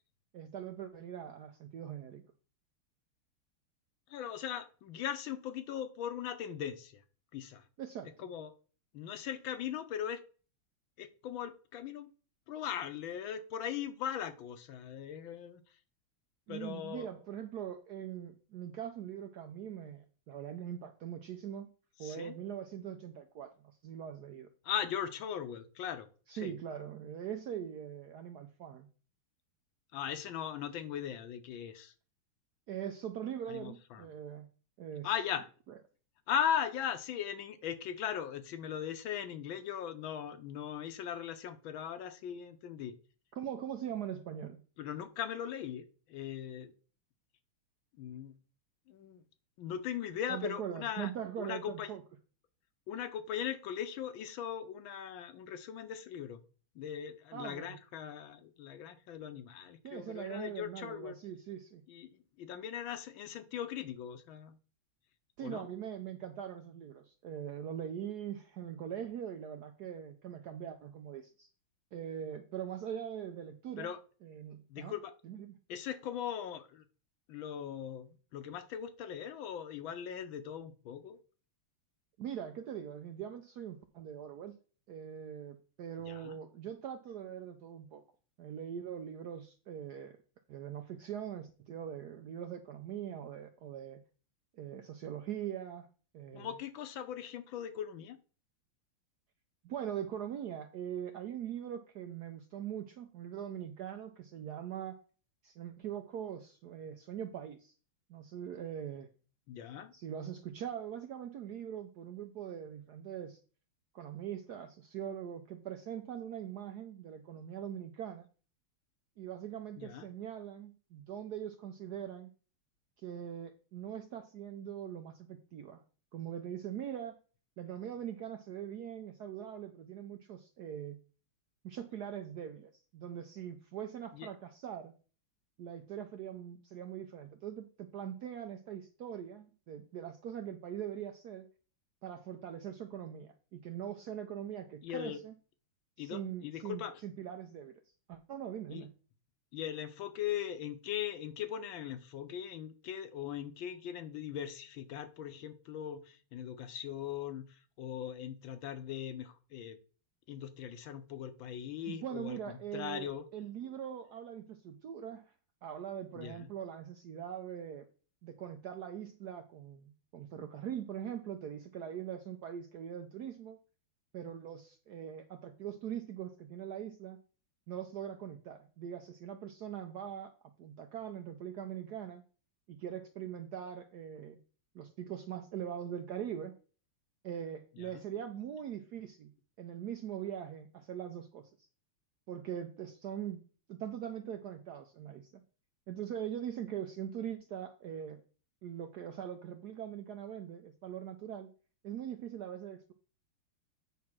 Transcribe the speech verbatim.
Es tal vez preferir a, a sentido genérico. Claro, o sea, guiarse un poquito por una tendencia, quizás. Es Exacto. como, no es el camino, pero es, es como el camino probable. Por ahí va la cosa. eh, Mm, Pero Mira, por ejemplo, en mi caso, un libro que a mí me, la verdad que me impactó muchísimo fue sí. mil novecientos ochenta y cuatro. No sé si lo has leído. Ah, George Orwell, claro, Sí, sí. claro, ese y eh, Animal Farm. Ah, ese no, no tengo idea de qué es. Es otro libro de Animal él. Farm. eh, Ah, es, ya. eh, Ah, ya, sí, en in- es que claro, si me lo dice en inglés yo no, no hice la relación, pero ahora sí entendí. ¿cómo, cómo se llama en español? Pero nunca me lo leí. Eh, mm, mm, no tengo idea, No te pero acuerdas, no te una, una, acuerdas compa- tampoco. una compañera del colegio hizo una, un resumen de ese libro, de Ah, la bueno. granja, la granja de los animales, Sí, creo, esa es pero la era granja de de George Bernal, algo Orwell. así, sí, sí. Y, y también era en sentido crítico, o sea, Sí, ¿o no, a mí no? me, me encantaron esos libros. Eh, los leí en el colegio y la verdad que, que me cambiaron, como dices. Eh, pero más allá de, de lectura, Pero, eh, ajá, disculpa, dime, dime. ¿eso es como lo, lo que más te gusta leer o igual lees de todo un poco? Mira, ¿qué te digo? Definitivamente soy un fan de Orwell, eh, Ya, pero yo trato de leer de todo un poco. He leído libros eh, de no ficción, en el sentido de libros de economía o de, o de eh, sociología. ¿cómo eh, qué cosa, por ejemplo, de economía? Bueno, de economía, eh, hay un libro que me gustó mucho, un libro dominicano que se llama, si no me equivoco, Su- eh, Sueño País. No sé eh, Ya, si lo has escuchado. Básicamente un libro por un grupo de diferentes economistas, sociólogos, que presentan una imagen de la economía dominicana y básicamente ya. señalan dónde ellos consideran que no está siendo lo más efectiva. Como que te dicen, mira, la economía dominicana se ve bien, es saludable, pero tiene muchos, eh, muchos pilares débiles, donde si fuesen a Y- fracasar, la historia sería, sería muy diferente. Entonces te, te plantean esta historia de, de las cosas que el país debería hacer para fortalecer su economía y que no sea una economía que Y el, crece y, do- y sin, sin, disculpa, sin pilares débiles. Ah, no, no, dime, dime. y, y el enfoque, ¿en qué, en qué ponen el enfoque? ¿En qué, o en qué quieren diversificar, por ejemplo, en educación o en tratar de mejo- eh, industrializar un poco el país Bueno, o al mira, eh, contrario? el libro habla de infraestructura, habla de, por Ya, ejemplo, la necesidad de, de conectar la isla con, con ferrocarril, por ejemplo. Te dice que la isla es un país que vive del turismo, pero los eh, atractivos turísticos que tiene la isla no los logra conectar. Dígase, si una persona va a Punta Cana, en República Dominicana, y quiere experimentar eh, los picos más elevados del Caribe, eh, le ya, sería muy difícil en el mismo viaje hacer las dos cosas, porque son, están totalmente desconectados en la isla. Entonces ellos dicen que si un turista, eh, lo que, o sea, lo que República Dominicana vende es valor natural, es muy difícil a veces explotar.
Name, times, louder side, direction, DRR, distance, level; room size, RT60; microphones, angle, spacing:
voice 1, 0.3-2.2 7.8-8.1 16.5-21.7 22.0-23.5 23.8-24.5 26.3-28.9 32.7-34.5 34.8-35.1 35.7-35.8 43.4-44.6 50.3-52.0 57.3-57.8 59.8-61.8 65.4-71.5 71.9-73.9 74.2-74.9 75.2-75.6 82.2-84.6 84.9-88.0 88.4-90.2 90.5-94.0 94.5-95.9 96.1-96.5 99.6-105.0 105.4-107.7 108.1-109.1 109.9-113.4 113.9-118.3 119.2-122.3 123.0-125.8 126.1-127.2 127.6-131.0 131.6-134.9 135.6-141.5 142.0-145.3 146.0-147.7 148.1-148.9 161.9-165.3 165.6-167.9 168.2-173.6 174.1-177.2 177.7-180.3 180.6-182.2 182.7-184.4 184.7-186.5 187.2-189.3 189.6-191.5 192.3-193.4 193.7-195.4 195.9-198.2 198.6-201.5 201.8-202.9, right 9 dB, 70° right, 6 dB, 0.9 m, -42 dB
voice 2, 4.1-7.0 7.3-7.6 8.2-8.5 8.9-10.2 11.0-12.1 12.5-15.6 16.5-17.1 22.0-22.3 24.6-26.1 26.3-26.5 29.9-31.9 33.5-34.0 35.0-35.5 36.3-42.9 44.8-46.7 48.0-48.4 48.9-49.2 49.6-51.1 51.4-51.9 52.9-56.4 56.7-61.2 61.9-62.1 62.4-64.6 65.4-65.7 73.8-74.0 74.7-75.1 75.7-76.8 77.3-81.2 86.1-86.4 96.3-98.2 109.5-109.9 119.8-120.0 134.1-134.3 144.8-145.2 146.0-146.9 148.7-148.8 149.5-159.8 160.3-163.2 166.2-166.5 187.9-188.0, left 9 dB, 75° left, 10 dB, 1.5 m, -39 dB
8.5 x 3.7 x 5.9 m, 0.39 s
omnidirectional pair, 2.3 m